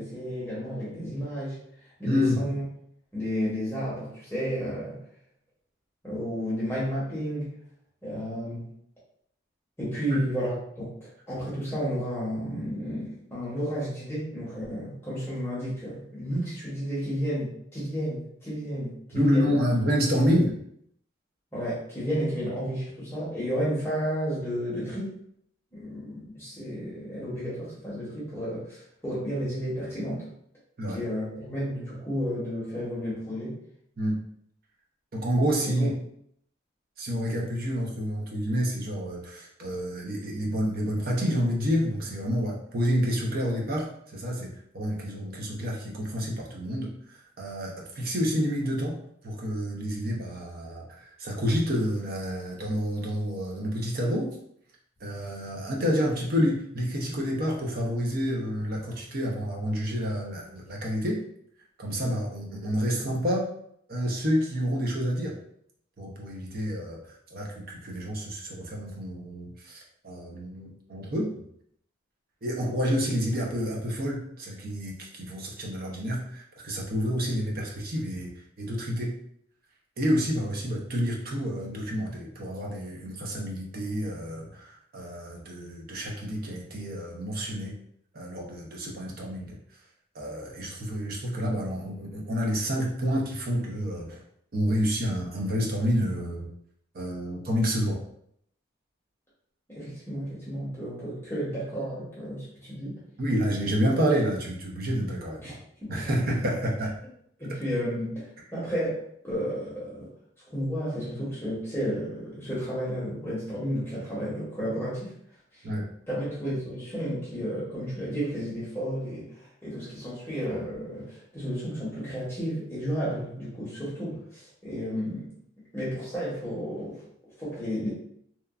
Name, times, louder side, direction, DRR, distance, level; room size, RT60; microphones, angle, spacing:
voice 1, 0.0-1.6 2.0-2.6 3.1-5.0 6.0-7.5 8.0-8.7 9.8-19.6 20.1-20.2 21.5-25.1 25.7-30.2 30.9-33.5 35.6-35.9 99.7-103.0 105.4-106.1 107.4-110.1 110.5-115.1 115.5-115.6 116.1-125.3 125.7-127.0 127.4-127.9, equal, 10° left, -9 dB, 0.8 m, -32 dB
voice 2, 2.0-2.4 10.1-10.2 19.1-20.6 30.8-31.0 34.0-34.2 35.1-35.9 37.0-49.0 49.2-54.4 55.0-61.2 61.8-63.5 63.9-65.3 66.0-71.3 72.4-78.3 78.6-79.1 80.0-87.7 88.1-89.6 90.1-94.2 94.5-96.5 96.9-98.0 103.2-105.6 105.9-106.9 115.6-115.9, equal, 45° right, -1 dB, 0.5 m, -29 dB
2.9 x 2.2 x 2.3 m, 0.69 s
head